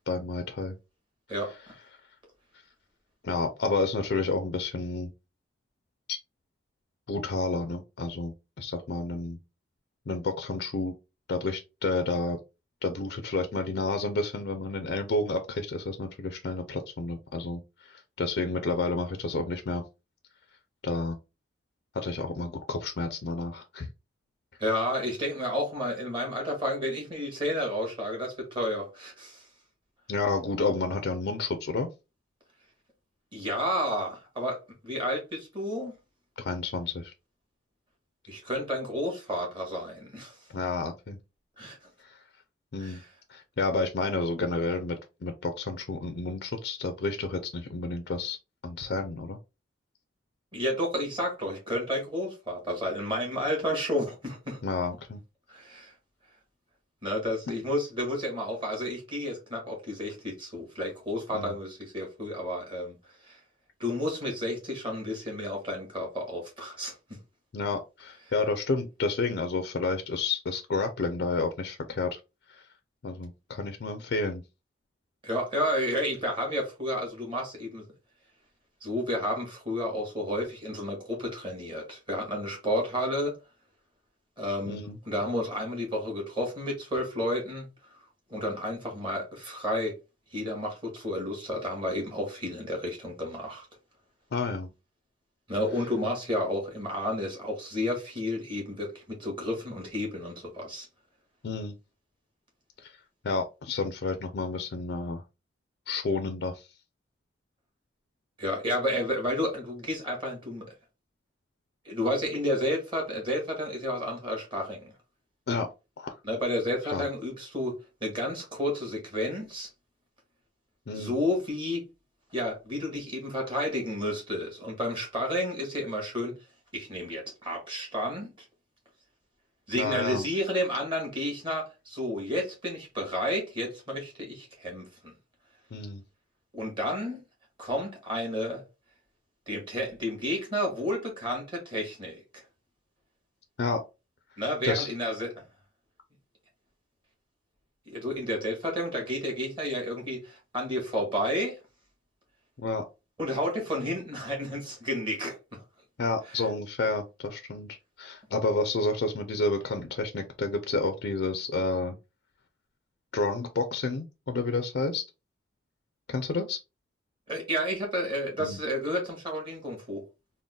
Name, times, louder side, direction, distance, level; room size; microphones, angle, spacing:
voice 1, 0.1-0.7 3.2-5.1 6.1-6.2 7.1-9.4 10.1-10.9 11.3-12.4 12.8-19.8 20.8-21.2 21.9-23.9 30.1-31.9 36.4-37.1 40.5-41.2 42.0-42.2 42.7-43.0 43.3-48.4 48.6-49.4 54.6-55.2 57.5-57.6 61.3-61.6 67.5-72.2 72.5-72.7 73.0-74.4 84.7-85.0 94.3-94.7 95.7-95.8 101.4-101.8 102.8-103.0 103.2-105.2 105.9-106.7 115.5-115.7 116.0-116.1 116.9-117.1 120.9-121.2 129.7-130.3 135.7-136.0 143.6-143.8 144.3-144.9 152.6-152.8 156.0-162.0 163.1-165.0 166.1-166.6 168.4-168.6, left 3 dB, 65° left, 0.4 m, -30 dB
voice 2, 24.6-29.5 33.3-35.9 38.3-40.4 41.6-41.9 42.8-43.1 50.5-54.6 55.5-55.9 57.0-63.0 63.2-63.4 63.8-67.2 75.2-77.8 78.8-83.4 84.4-84.8 85.0-88.0 88.3-90.0 90.3-93.7 95.5-100.9 108.4-110.7 111.9-114.9 116.2-119.7 120.9-121.8 122.3-126.4 126.7-128.3 129.7-135.1 136.5-137.2 137.6-138.6 139.5-142.4 144.4-145.3 147.9-151.6 153.2-155.6 167.3-170.0, left 1 dB, 30° right, 1.6 m, -31 dB
3.7 x 2.1 x 3.6 m
head